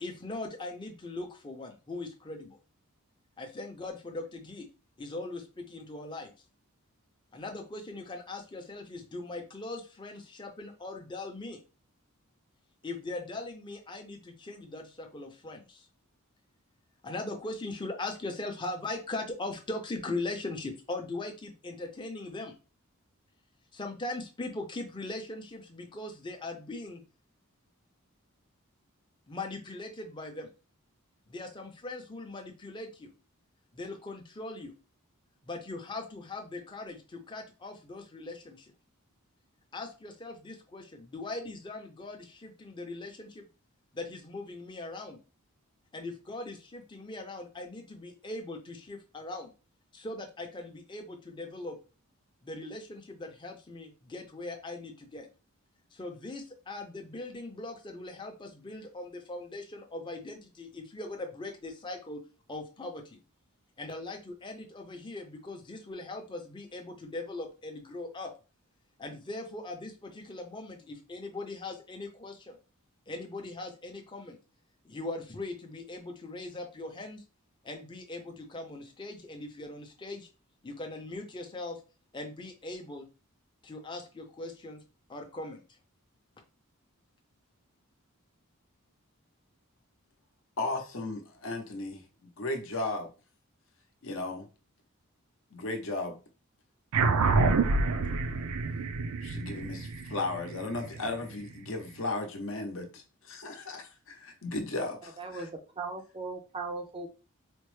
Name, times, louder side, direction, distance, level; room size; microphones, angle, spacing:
voice 1, 0.0-2.6 3.4-4.7 5.0-6.3 7.3-11.6 12.8-15.9 17.0-22.6 23.7-27.0 29.3-30.5 31.3-33.1 33.7-34.7 35.4-38.7 39.7-43.5 43.9-45.2 45.9-49.5 49.9-51.8 52.4-55.3 55.9-62.2 62.5-63.2 63.8-68.3 69.0-72.6 73.1-74.4 74.8-77.2 77.6-80.3 80.6-81.8 82.1-83.1 83.6-84.8 85.1-85.6, left 2 dB, 20° left, 0.6 m, -40 dB
voice 2, 90.6-93.1 94.0-94.5 95.5-96.2 99.2-105.5, left 2 dB, 60° left, 0.7 m, -35 dB
sound 1, 96.9-101.7, right 3 dB, 80° right, 0.4 m, -28 dB
voice 3, 105.2-107.1, right 3 dB, 25° right, 0.4 m, -38 dB
4.3 x 2.0 x 3.1 m
head